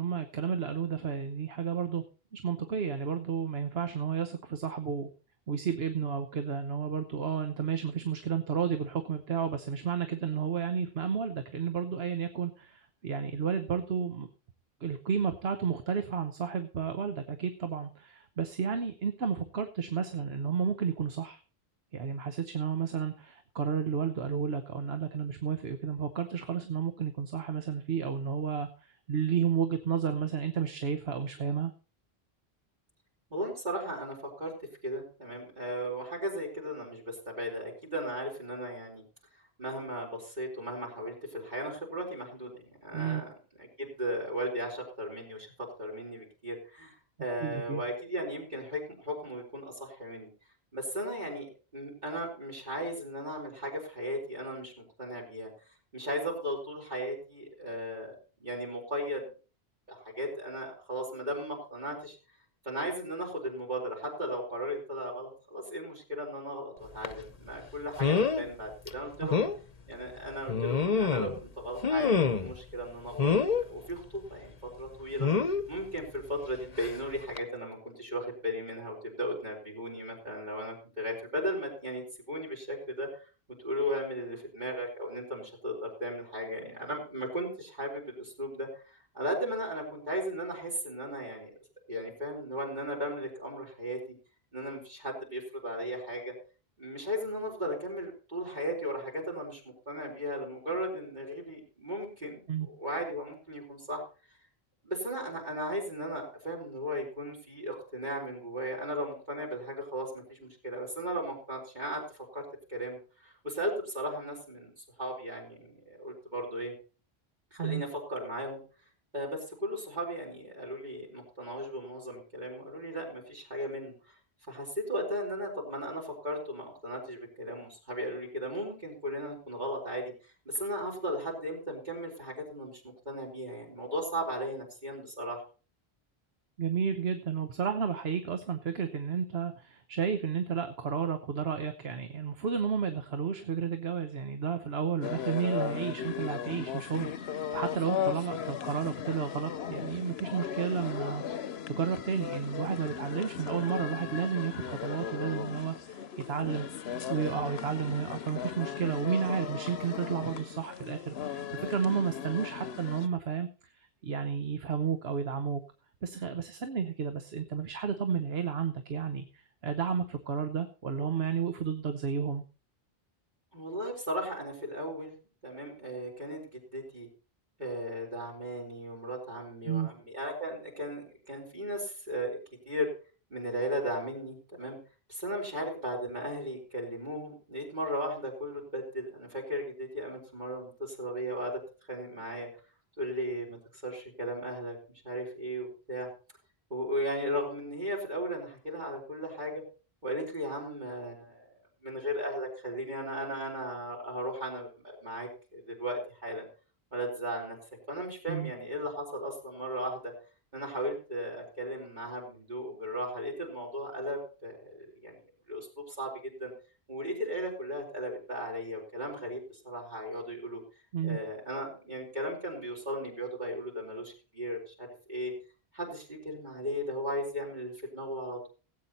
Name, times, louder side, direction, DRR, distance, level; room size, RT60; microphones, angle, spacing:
voice 1, 0.0-2.0 2.3-5.1 5.5-14.3 14.8-21.4 21.9-28.7 29.1-31.7 42.9-43.2 47.4-47.8 69.2-69.3 102.5-102.7 117.6-117.8 136.6-151.2 151.7-156.7 157.1-163.5 163.7-165.6 166.0-172.4 179.6-179.9 208.3-208.5 220.9-221.2, right 7 dB, 80° right, 9 dB, 1.2 m, -32 dB
voice 2, 33.3-34.5 34.8-39.0 39.6-42.5 42.8-43.3 43.8-45.5 45.8-50.3 50.7-55.5 55.9-59.3 59.9-62.2 62.6-69.4 69.9-75.3 75.7-83.1 83.6-91.5 91.9-94.0 94.5-96.3 96.8-102.4 102.7-104.0 104.8-112.0 112.3-112.4 112.7-113.0 113.2-116.7 117.5-118.6 119.1-123.9 124.5-130.1 130.5-132.8 133.1-135.4 173.5-175.1 175.4-177.1 177.6-182.4 182.7-182.9 183.3-184.8 185.1-191.5 191.9-192.5 193.0-194.8 195.0-196.1 196.7-199.6 200.0-206.5 206.9-207.6 207.9-210.1 210.5-215.2 215.5-216.5 216.9-220.6 221.0-225.3 225.7-228.5, equal, 45° right, -3 dB, 4.2 m, -36 dB
sound 1, 67.0-67.2 68.0-68.5 68.9-69.0 69.3-69.6 70.5-71.4 71.8-72.6 73.2-73.6 75.2-75.6 76.8-77.0 77.4-77.5, left 5 dB, 45° left, 0.9 m, -26 dB
sound 2, 145.0-163.1, left 8 dB, 80° left, 1.0 m, -37 dB
17.0 x 8.5 x 4.2 m, 0.35 s
omnidirectional pair, 1.0 m